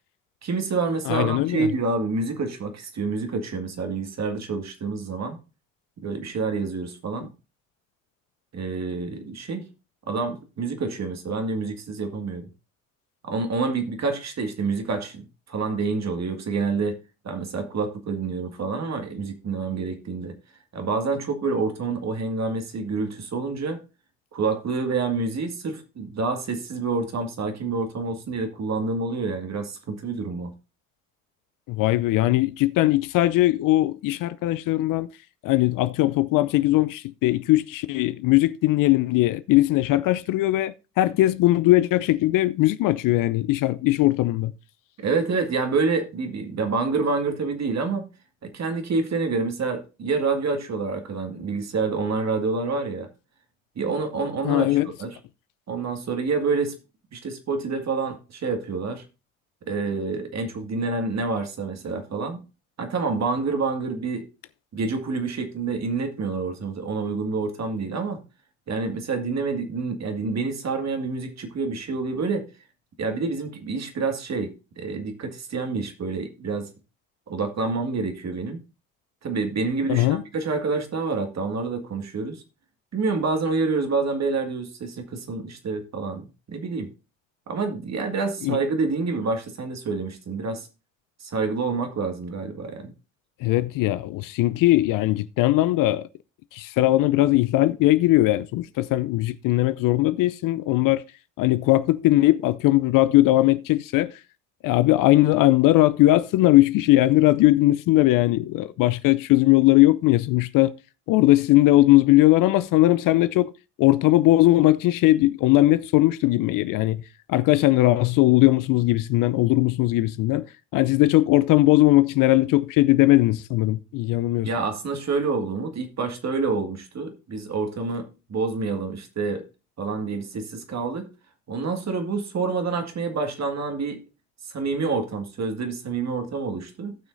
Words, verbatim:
Kimisi var mesela Aynen adam şey öyle. diyor abi müzik açmak istiyor. Müzik açıyor mesela bilgisayarda çalıştığımız zaman. Böyle bir şeyler yazıyoruz falan. Ee, şey adam müzik açıyor mesela. Ben diyor müziksiz yapamıyorum. Ona, ona bir, birkaç kişi de işte müzik aç falan deyince oluyor. Yoksa genelde ben mesela kulaklıkla dinliyorum falan ama müzik dinlemem gerektiğinde. Ya bazen çok böyle ortamın o hengamesi, gürültüsü olunca kulaklığı veya müziği sırf daha sessiz bir ortam, sakin bir ortam olsun diye de kullandığım oluyor yani. Biraz sıkıntı bir durum o. Vay be, yani cidden iki sadece o iş arkadaşlarımdan, yani atıyorum toplam sekiz on kişilikte iki üç kişi müzik dinleyelim diye birisine şarkı açtırıyor ve herkes bunu duyacak şekilde müzik mi açıyor yani iş, iş ortamında? Evet evet yani böyle bir, bir ya bangır bangır tabii değil ama ya kendi keyiflerine göre mesela ya radyo açıyorlar arkadan bilgisayarda online radyolar var ya ya onu on, onu Ha, evet. açıyorlar. Ondan sonra ya böyle sp- işte Spotify'de falan şey yapıyorlar. Ee, en çok dinlenen ne varsa mesela falan. Ha, tamam bangır bangır bir gece kulübü şeklinde inletmiyorlar ortamı. Ona uygun bir ortam değil ama yani mesela dinlemedi din- yani din- beni sarmayan bir müzik çıkıyor bir şey oluyor böyle. Ya bir de bizim bir iş biraz şey e, dikkat isteyen bir iş böyle biraz odaklanmam gerekiyor benim. Tabii benim gibi düşünen Aha. birkaç arkadaş daha var hatta onlarla da konuşuyoruz. Bilmiyorum bazen uyarıyoruz bazen beyler diyoruz sesini kısın işte falan ne bileyim. Ama yani biraz saygı dediğin gibi başta sen de söylemiştin biraz saygılı olmak lazım galiba yani. Evet ya, o sinki yani ciddi anlamda kişisel alana biraz ihlale giriyor yani. Sonuçta sen müzik dinlemek zorunda değilsin. Onlar hani kulaklık dinleyip atıyorum bir radyo devam edecekse, e abi aynı anda radyoyu açsınlar üç kişi, yani radyo dinlesinler yani. Başka çözüm yolları yok mu ya? Sonuçta orada sizin de olduğunuzu biliyorlar ama sanırım sen de çok ortamı bozmamak için şey, onlar net sormuştur gibi geliyor. Yani arkadaşlar hani rahatsız oluyor musunuz gibisinden, olur musunuz gibisinden. Yani siz de çok ortamı bozmamak için herhalde çok bir şey de demediniz sanırım. İyi Ya yanılmıyorsam. aslında şöyle oldu Umut. İlk başta öyle olmuştu. Biz ortamı bozmayalım işte falan diye bir sessiz kaldık. Ondan sonra bu sormadan açmaya başlanan bir samimi ortam, sözde bir samimi ortam oluştu.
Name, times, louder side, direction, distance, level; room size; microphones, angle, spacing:
voice 1, 0.4-5.4 6.0-7.3 8.5-9.7 10.1-12.5 13.2-17.0 17.2-20.3 20.7-23.8 24.3-30.5 45.0-48.1 48.4-53.1 53.8-55.2 55.7-56.8 57.1-59.0 59.7-62.4 62.8-64.3 64.7-68.2 68.7-72.5 73.0-76.7 77.3-78.6 79.2-82.4 82.9-86.9 87.5-90.7 91.2-92.9 124.4-129.5 129.8-131.1 131.5-134.0 134.4-137.0, right 4 dB, 45° right, 2.0 m, -27 dB
voice 2, 1.1-1.7 31.7-35.1 35.4-44.5 54.4-54.9 79.9-80.2 88.4-88.6 93.4-96.1 96.5-101.0 101.4-104.1 104.6-110.7 111.1-113.5 113.8-117.0 117.3-120.5 120.7-124.5, left 17 dB, 60° left, 0.6 m, -19 dB
17.5 x 6.1 x 2.6 m
hypercardioid pair, 55°, 38 cm